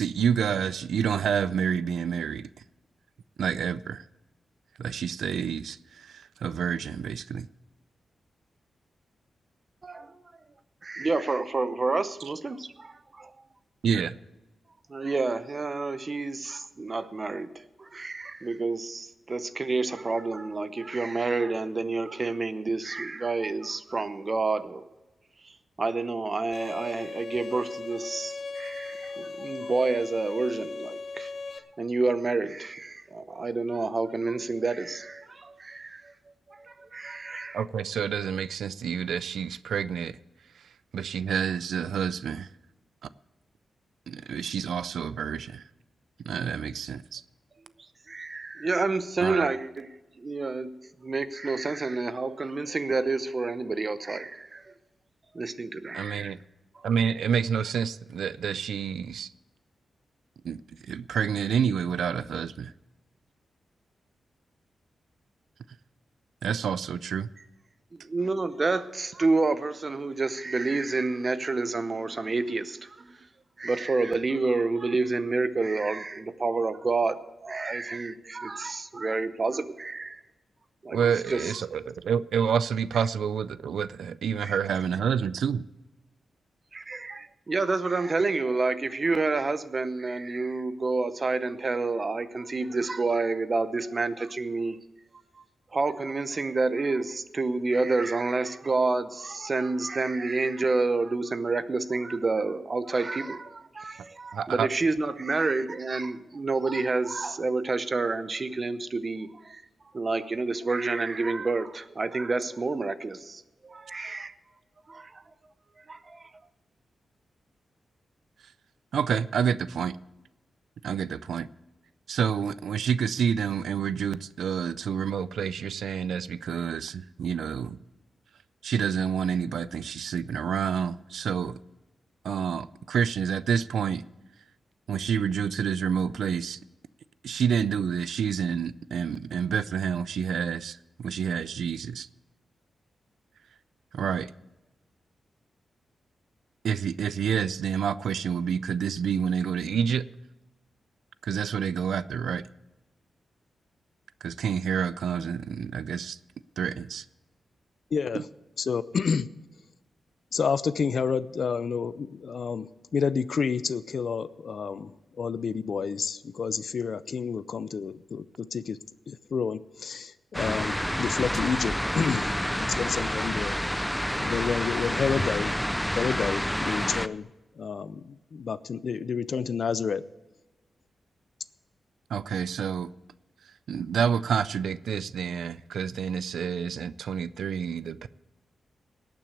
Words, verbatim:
you guys, you don't have Mary being married, like ever. Like she stays a virgin, basically. Yeah, for for, for us Muslims. Yeah. Yeah, yeah, she's not married because that creates a problem. Like if you're married and then you're claiming this guy is from God, or I don't know, I I, I gave birth to this boy as a virgin, like, and you are married. I don't know how convincing that is. Okay, so it doesn't make sense to you that she's pregnant, but she has a husband. She's also a virgin. Uh, that makes sense. Yeah, I'm saying uh, like, yeah, it makes no sense, and how convincing that is for anybody outside listening to that. I mean, I mean, it makes no sense that that she's pregnant anyway without a husband. That's also true. No, that's to a person who just believes in naturalism or some atheist. But for a believer who believes in miracle or the power of God, I think it's very plausible. Like well, it's just... it's, it, it will also be possible with with even her having a husband too. Yeah, that's what I'm telling you. Like if you had a husband and you go outside and tell, I conceived this boy without this man touching me, how convincing that is to the others, unless God sends them the angel or do some miraculous thing to the outside people. But if she's not married and nobody has ever touched her and she claims to be like, you know, this virgin and giving birth, I think that's more miraculous. Okay, I get the point. I get the point. So when she could see them and withdrew uh, to a remote place, you're saying that's because, you know, she doesn't want anybody to think she's sleeping around. So uh, Christians, at this point, when she withdrew to this remote place, she didn't do this. She's in, in, in Bethlehem when she has when she has Jesus. Right. If if yes, then my question would be, could this be when they go to Egypt? Because that's where they go after, right? Because King Herod comes and, I guess, threatens. Yeah. So, so after King Herod, uh, you know, um, made a decree to kill all, um, all the baby boys because he feared a king will come to, to, to take his throne. Um, they fled to Egypt. Spent some time there. Then when, when Herod died, Herod died, they returned um, back to they, they returned to Nazareth. Okay, so that would contradict this then, because then it says in twenty-three, the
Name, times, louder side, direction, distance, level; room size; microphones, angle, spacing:
voice 1, 0.0-2.5 3.4-4.0 4.8-7.5 13.8-14.2 37.5-40.2 40.6-40.7 40.9-42.5 44.1-45.6 46.3-47.2 49.2-49.5 55.9-56.4 56.8-59.3 60.4-62.7 66.4-67.3 80.9-85.6 104.3-104.7 118.9-120.0 120.8-121.5 122.1-127.8 128.6-131.6 132.2-134.0 134.9-136.6 137.2-142.1 143.9-144.3 146.6-150.1 151.2-152.5 154.2-156.2 156.6-157.1 158.1-158.2 182.1-182.9 183.7-188.1, right 7 dB, 90° right, 0.4 m, -28 dB
voice 2, 9.8-10.2 10.8-13.3 14.9-24.9 25.4-36.1 36.5-37.6 48.1-49.9 50.2-54.7 55.3-56.3 56.7-56.8 67.9-73.3 73.6-80.2 80.8-81.5 84.4-84.6 86.7-94.8 95.3-95.4 95.7-109.6 109.9-114.3 114.9-115.2 115.9-116.3, right 3 dB, 35° right, 0.7 m, -29 dB
Bowed string instrument, 26.5-31.6, left 3 dB, 45° left, 0.8 m, -37 dB
voice 3, 157.9-158.2 158.6-159.3 160.3-168.8 169.1-173.6 174.2-175.6 176.0-177.3 177.6-180.0, left 6 dB, 60° left, 0.5 m, -29 dB
virginia baytunnel, 170.3-177.1, equal, ahead, 0.4 m, -29 dB
18.0 x 6.1 x 8.1 m
wide cardioid pair, 100°, 0 cm